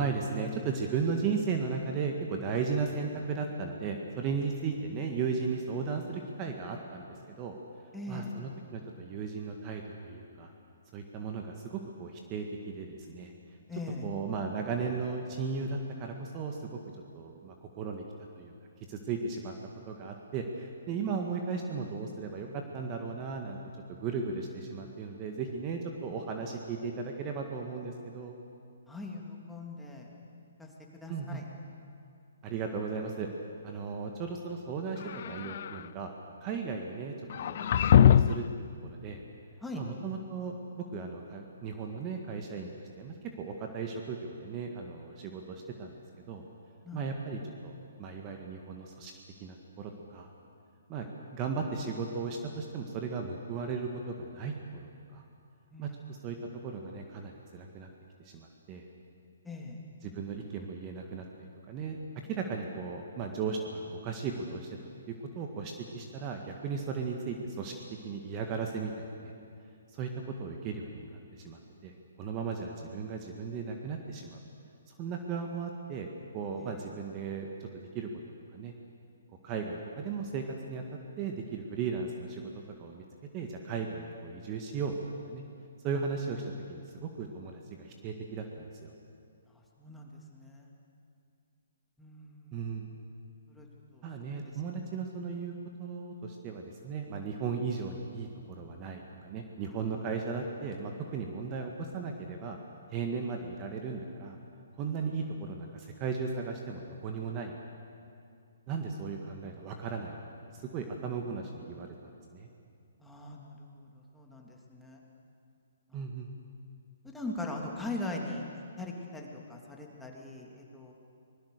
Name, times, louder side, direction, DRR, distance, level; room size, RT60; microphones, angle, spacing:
voice 1, 0.0-7.5 8.1-10.5 10.9-13.3 14.0-16.8 17.1-18.0 18.4-18.5 18.9-19.5 19.9-23.6 23.9-28.4 31.1-31.4 32.4-33.3 33.6-36.1 36.4-37.1 37.4-38.4 38.8-39.2 39.8-46.0 46.3-46.4 46.9-47.7 48.0-49.1 49.4-50.3 50.9-51.1 51.3-55.2 55.8-55.9 56.2-56.4 56.6-57.9 58.2-58.8 60.0-62.0 62.3-64.7 65.1-67.7 68.0-69.3 69.9-74.4 74.9-76.1 76.3-78.1 78.5-78.7 79.4-80.8 81.2-83.0 83.3-84.9 85.3-85.4 85.8-88.9 92.5-92.9 94.0-95.5 95.8-102.6 102.9-104.4 104.8-107.6 108.7-112.5 115.9-116.3, right 5 dB, 30° right, 2 dB, 1.9 m, -36 dB
voice 2, 7.9-8.3 13.7-14.1 28.9-30.1 30.6-31.4 39.6-39.9 46.8-47.0 55.7-56.0 59.4-59.8 76.5-76.8 89.5-90.7 92.0-92.6 93.5-93.7 93.9-94.1 94.4-94.6 99.7-100.1 113.0-115.0 115.9-116.0 117.0-120.9, left 2 dB, 5° left, -1 dB, 3.1 m, -41 dB
sound 1, 35.0-35.9 37.3-38.5, left 9 dB, 50° left, 0.5 m, -23 dB
25.5 x 20.5 x 6.8 m, 2.5 s
figure-of-eight pair, 135°, 0 cm